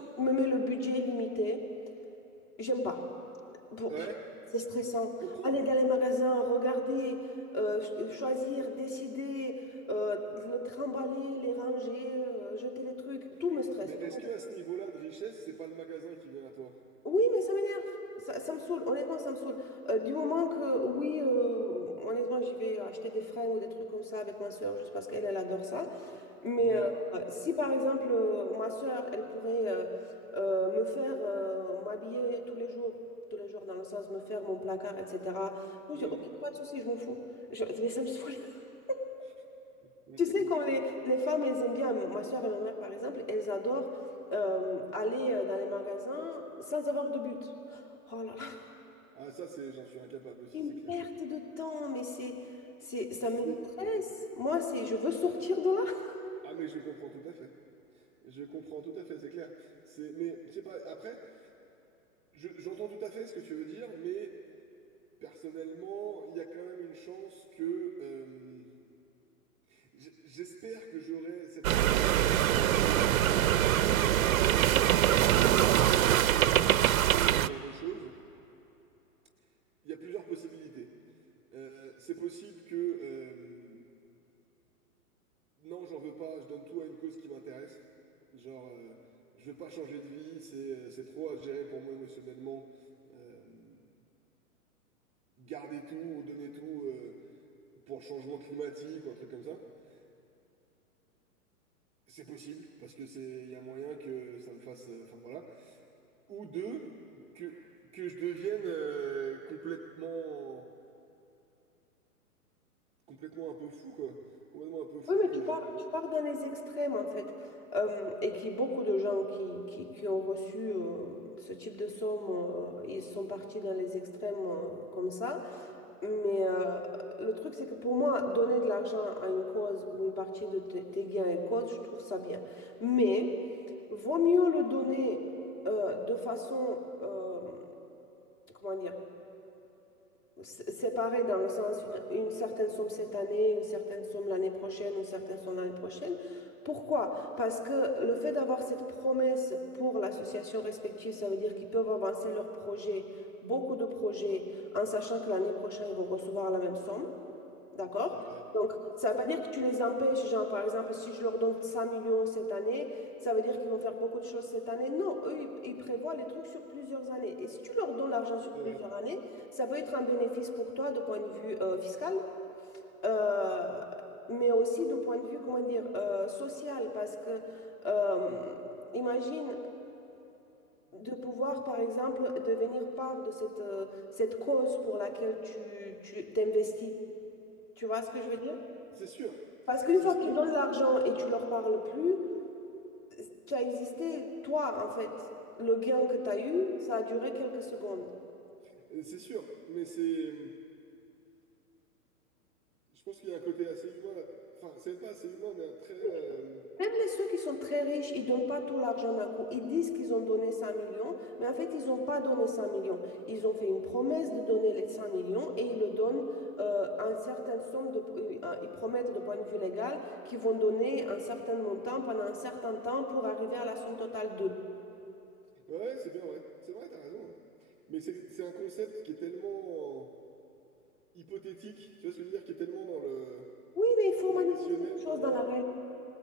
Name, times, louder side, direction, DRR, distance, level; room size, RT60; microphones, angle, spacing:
voice 1, 0.2-1.7 2.6-3.0 3.7-4.0 4.5-5.1 5.4-7.2 7.5-9.6 9.9-14.2 17.0-17.9 18.3-26.2 26.4-29.9 30.3-33.0 33.3-37.2 37.5-38.5 38.9-39.1 40.2-43.9 44.3-47.8 48.1-48.6 50.5-52.4 52.9-53.5 53.8-56.1 115.1-115.7 115.9-117.3 117.7-125.7 126.0-133.3 133.9-135.3 135.6-137.7 138.6-139.0 140.4-153.1 153.4-154.5 154.7-157.1 157.7-158.3 158.5-162.9 163.2-169.2 169.6-172.3 173.0-177.5 177.8-178.6 178.9-179.6 180.9-187.0 187.8-188.6 189.7-192.2 193.1-195.1 195.6-198.1 206.0-206.1 206.8-216.3 216.6-224.6 233.8-234.7 235.0-235.6, left 1 dB, 30° left, 3 dB, 2.5 m, -32 dB
voice 2, 3.9-4.2 5.2-5.6 13.3-13.4 13.8-16.8 26.6-26.9 35.9-36.3 39.8-40.5 49.1-50.9 53.4-53.6 56.4-57.5 57.9-61.5 62.3-64.3 65.2-68.7 69.7-74.7 75.3-78.2 79.8-80.9 81.5-83.8 85.6-87.8 88.3-89.0 89.4-94.0 95.4-97.4 97.9-100.0 102.1-105.8 106.3-110.7 113.1-115.8 158.1-158.4 159.1-159.3 168.5-168.9 188.9-189.4 190.0-190.3 198.6-200.5 202.9-206.6 225.7-230.1 231.1-233.5 234.2-235.4, right 8 dB, 15° right, -1 dB, 0.7 m, -41 dB
sound 1, 71.6-77.5, right 11 dB, 60° right, 0.7 m, -24 dB
20.5 x 18.5 x 8.4 m, 3.0 s
hypercardioid pair, 125°, 46 cm